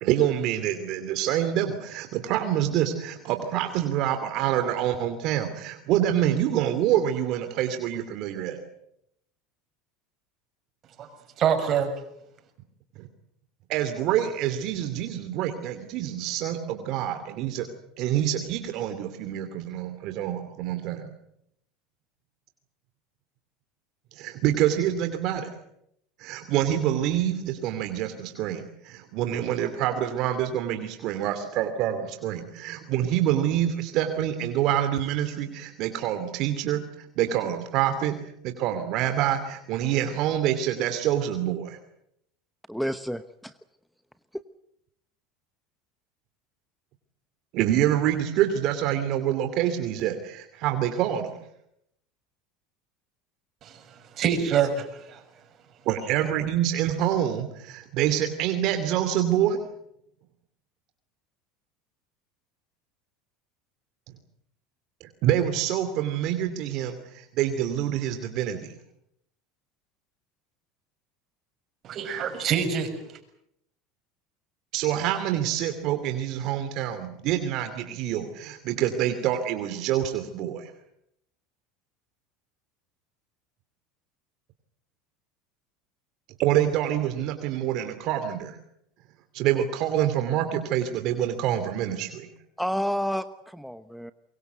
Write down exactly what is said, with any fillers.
He gonna be the, the, the same devil. The problem is this: a prophet is not gonna honor their own hometown. What that mean? You gonna war when you in a place where you're familiar at. Talk, sir. As great as Jesus, Jesus is great. Jesus is the Son of God, and he said, and he said he could only do a few miracles on his own from hometown. Because here's the thing about it: when he believed, it's gonna make Justin scream. When the, when the prophet is around, it's gonna make you scream. Watch the prophet gonna scream. When he believed Stephanie and go out and do ministry, they call him teacher, they call him prophet, they call him rabbi. When he at home, they said that's Joseph's boy. Listen. If you ever read the scriptures, that's how you know what location he's at, how they called him. Teacher. Whenever he's in home, they said, ain't that Joseph boy? They were so familiar to him, they diluted his divinity. Teacher. So how many sick folk in Jesus' hometown did not get healed because they thought it was Joseph's boy? Or they thought he was nothing more than a carpenter. So they would call him for marketplace, but they wouldn't call him for ministry. Uh, come on, man.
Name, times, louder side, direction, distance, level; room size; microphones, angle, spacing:
voice 1, 0.0-8.6 13.0-13.1 13.7-17.7 18.0-21.1 24.1-25.5 26.2-36.8 37.2-38.1 38.4-41.8 47.5-51.4 55.9-59.6 65.0-68.7 74.7-80.7 86.4-88.6 89.3-92.3, right 11 dB, 60° right, 2.7 m, -26 dB
voice 2, 11.4-11.9 53.6-53.7 54.2-55.2 71.8-72.9, right 8 dB, 45° right, 6.5 m, -25 dB
voice 3, 42.7-43.5 92.6-94.1, equal, ahead, 1.0 m, -30 dB
23.5 x 23.0 x 8.2 m
supercardioid pair, 105°, 0 cm